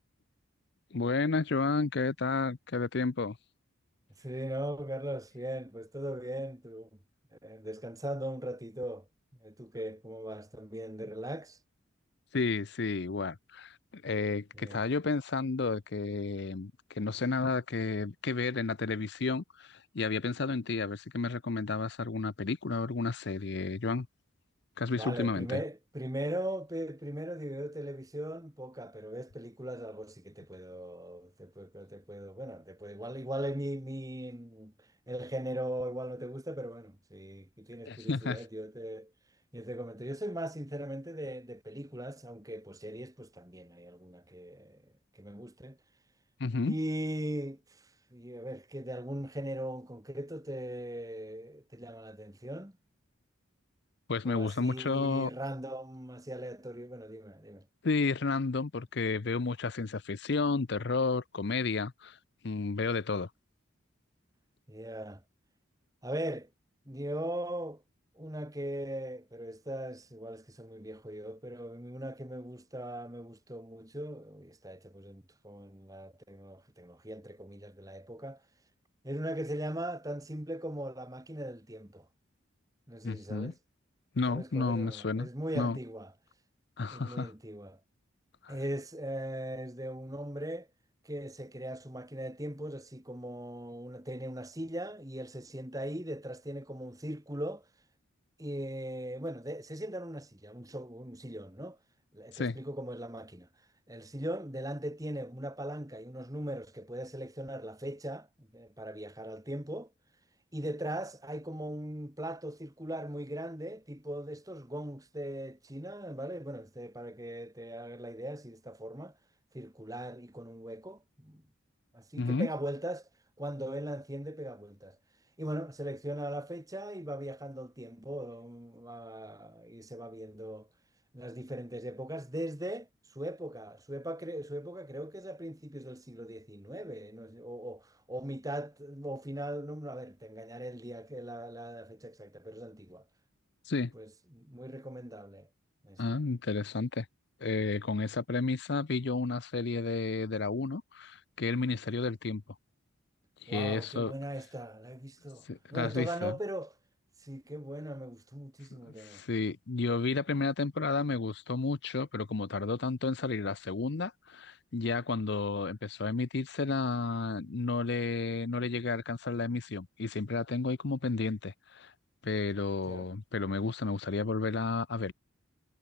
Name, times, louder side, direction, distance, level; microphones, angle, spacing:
voice 1, 0.9-3.4 12.3-24.1 24.8-25.6 37.9-38.4 46.4-46.8 54.1-55.3 57.8-62.2 62.4-63.3 83.0-83.5 84.1-85.3 85.6-85.8 86.8-87.3 88.4-88.6 102.3-102.6 122.2-122.5 143.7-143.9 146.0-147.1 147.4-152.4 153.4-154.1 155.5-156.4 158.9-171.9 172.2-175.1, left 4 dB, 55° left, 0.6 m, -32 dB
voice 2, 4.2-6.9 7.4-9.0 9.4-11.6 14.6-14.8 25.0-39.1 39.5-44.8 45.1-45.8 46.6-52.7 54.3-57.6 64.7-65.2 66.0-66.5 66.9-67.8 68.2-78.4 79.0-82.1 82.9-83.6 84.3-86.1 86.9-87.8 88.5-90.7 91.0-97.6 98.4-101.8 102.1-103.5 103.9-108.3 108.5-109.9 110.5-119.1 119.5-121.4 121.9-123.1 123.4-125.0 125.4-130.7 131.1-143.0 143.9-145.5 145.8-146.2 153.5-155.4 155.7-156.7 157.2-159.2 172.9-173.1, right 1 dB, 15° right, 2.5 m, -39 dB
head